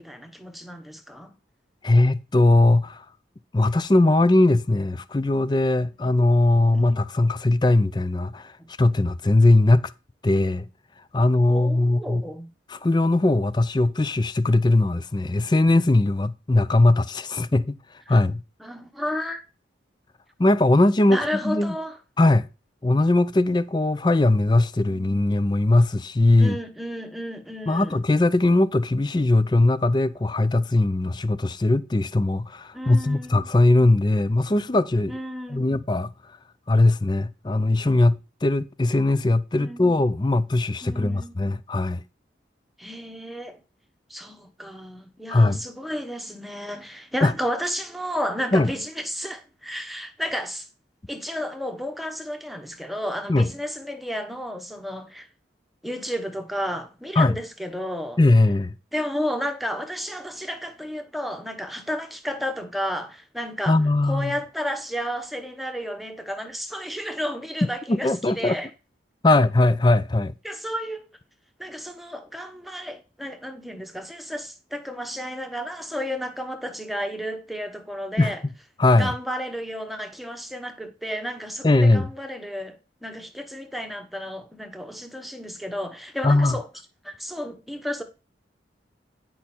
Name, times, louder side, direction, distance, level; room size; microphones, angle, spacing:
voice 1, 0.0-1.3 6.7-6.9 8.6-8.7 11.5-12.5 18.6-19.4 21.1-22.0 26.4-28.0 32.7-33.4 35.1-35.7 39.6-39.9 40.8-41.4 42.8-43.6 44.1-50.7 51.1-55.3 55.8-58.2 58.9-63.8 64.1-68.7 70.4-71.1 71.6-78.4 79.0-86.7 87.0-88.0, equal, ahead, 1.1 m, -32 dB
voice 2, 1.8-3.0 3.5-8.5 8.8-9.9 10.2-10.7 11.1-12.2 12.7-17.8 18.1-18.4 20.4-21.2 21.4-21.7 22.2-22.5 22.8-26.6 27.7-35.2 35.5-36.1 36.7-42.0 45.3-45.6 47.2-47.3 48.5-48.7 53.3-53.5 57.2-57.3 58.2-58.7 63.7-64.3 67.9-68.6 69.2-70.3 78.2-78.4 78.8-79.1 81.6-82.1 86.2-86.6, left 2 dB, 25° left, 0.4 m, -20 dB
10.5 x 5.4 x 4.4 m
head